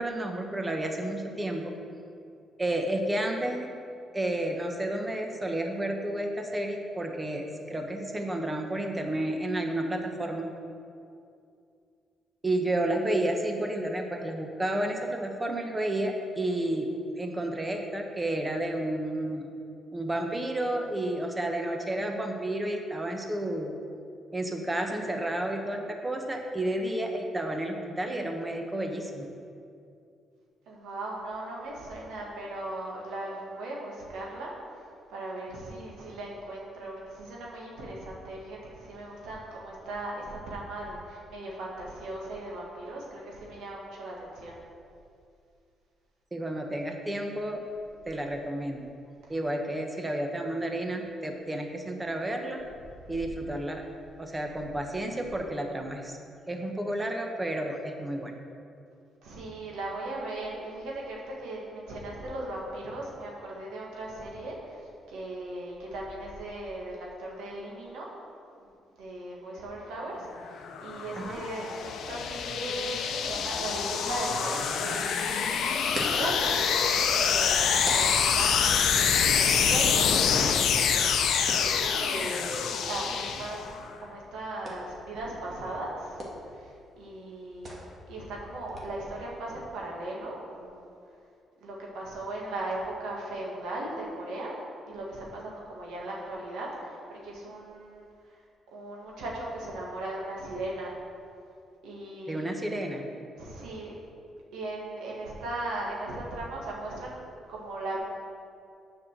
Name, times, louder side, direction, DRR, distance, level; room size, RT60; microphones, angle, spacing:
voice 1, 0.0-1.7 2.6-3.7 4.1-10.5 12.4-16.9 17.2-19.5 19.9-23.8 24.3-29.3 46.3-47.6 48.1-48.9 49.3-52.6 53.1-53.8 54.2-56.2 56.5-58.4 71.2-71.4 102.3-103.1, right 1 dB, 20° right, 3 dB, 1.1 m, -31 dB
voice 2, 30.7-34.5 35.1-44.6 59.2-68.1 68.6-68.7 69.0-75.1 75.9-83.7 84.0-86.2 86.5-87.8 88.1-90.9 91.6-94.5 94.9-98.1 98.7-100.9 101.8-102.6 103.4-103.9 104.5-107.1 107.5-108.0, right 1 dB, 85° right, -3 dB, 2.0 m, -37 dB
sound 1, 70.4-83.9, left 7 dB, 75° left, 0.6 m, -26 dB
sound 2, 75.2-88.8, right 1 dB, 45° right, 1.9 m, -45 dB
7.5 x 5.7 x 6.7 m, 2.4 s
cardioid pair, 90°, 0 cm